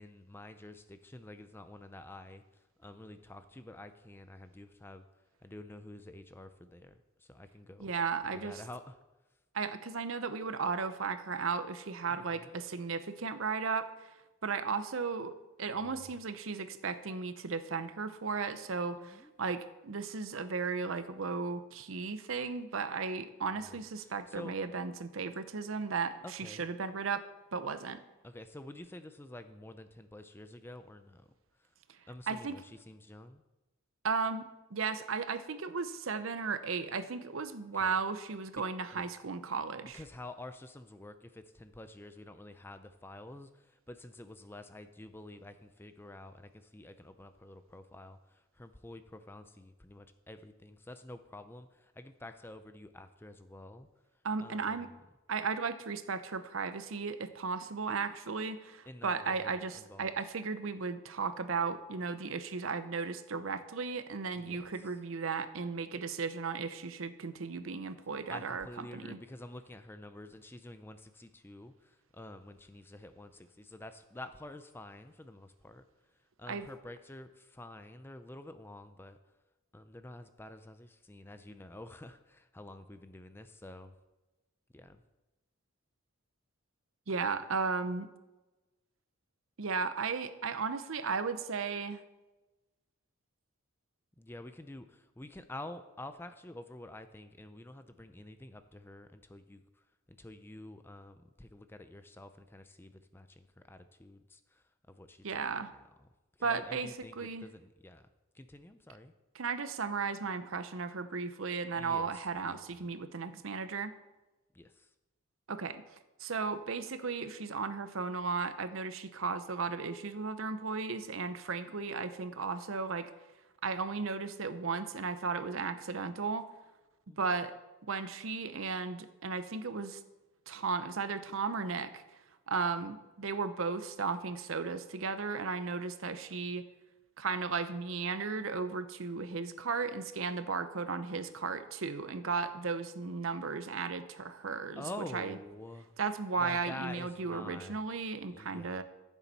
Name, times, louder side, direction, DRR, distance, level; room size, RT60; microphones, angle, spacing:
voice 1, 0.0-5.0 5.4-7.9 8.3-9.0 12.1-12.5 15.8-16.1 19.0-19.3 23.5-24.5 26.2-26.7 28.2-31.3 31.6-31.7 32.1-33.4 37.7-37.9 38.9-39.0 39.9-53.9 54.4-54.9 58.9-60.1 64.3-64.9 68.3-75.8 76.1-79.2 79.7-83.9 84.7-85.0 94.2-99.8 100.2-106.1 106.4-108.1 108.3-109.1 111.7-112.9 114.5-114.9 127.1-127.4 144.8-145.9 146.4-147.8 148.3-148.8, left 1 dB, 10° left, 9 dB, 0.4 m, -49 dB
voice 2, 7.8-8.6 9.5-14.1 14.4-15.3 15.6-27.2 27.5-28.0 32.3-32.6 34.0-40.0 54.2-54.9 55.3-68.7 68.9-69.2 76.5-76.7 87.1-88.1 89.6-92.0 105.2-105.7 106.4-106.9 107.2-107.4 109.3-113.9 115.5-115.8 116.2-123.1 123.6-126.5 127.2-127.5 127.9-130.0 130.5-132.0 132.5-136.6 137.2-144.8 145.1-145.3 146.0-148.8, right 5 dB, 75° right, 11 dB, 0.7 m, -35 dB
14.5 x 7.1 x 4.1 m, 1.1 s
head